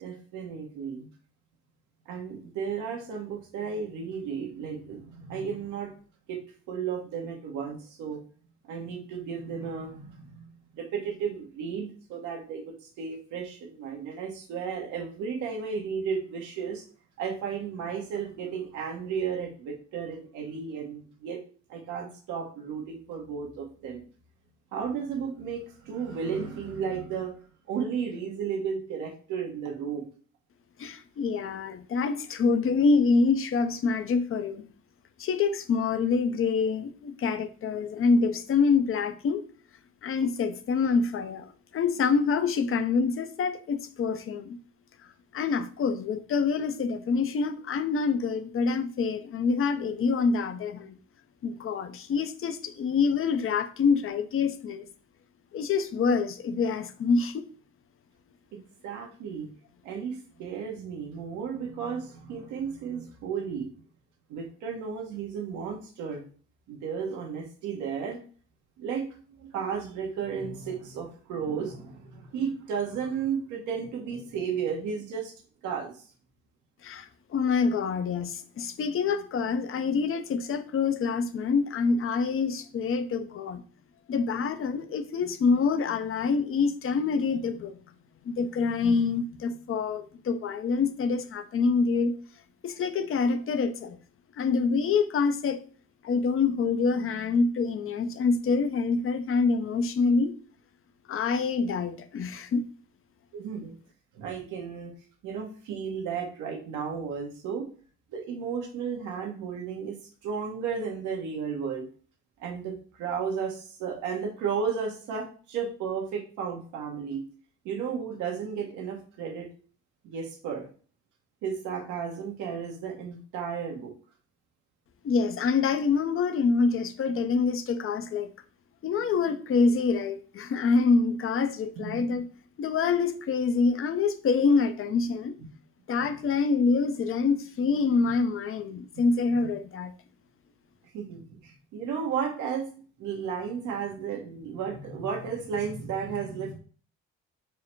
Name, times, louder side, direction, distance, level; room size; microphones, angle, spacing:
voice 1, 0.0-1.1 2.1-5.9 6.3-6.4 6.7-8.2 8.6-16.8 17.2-21.4 21.7-24.0 24.7-27.3 27.7-30.1 58.5-59.5 59.8-63.7 64.3-66.2 66.7-68.2 68.8-69.1 69.4-75.3 75.6-75.9 103.3-103.8 104.1-104.9 105.2-107.7 108.1-110.0 110.2-111.9 112.4-117.2 117.6-119.5 120.0-120.7 121.4-123.9 131.8-132.2 138.0-138.1 139.4-139.5 140.9-142.7 143.0-146.6, right 6 dB, 90° right, 1.2 m, -33 dB
voice 2, 30.8-34.6 35.2-39.4 40.0-44.6 45.3-50.9 51.4-54.9 55.5-57.5 76.8-83.6 84.1-87.8 88.3-92.1 92.6-94.0 94.4-95.6 96.0-100.3 101.1-102.6 125.0-128.3 128.8-132.3 132.6-135.4 135.9-139.9, left 4 dB, 45° left, 0.6 m, -26 dB
4.5 x 2.1 x 4.5 m
cardioid pair, 80°, 29 cm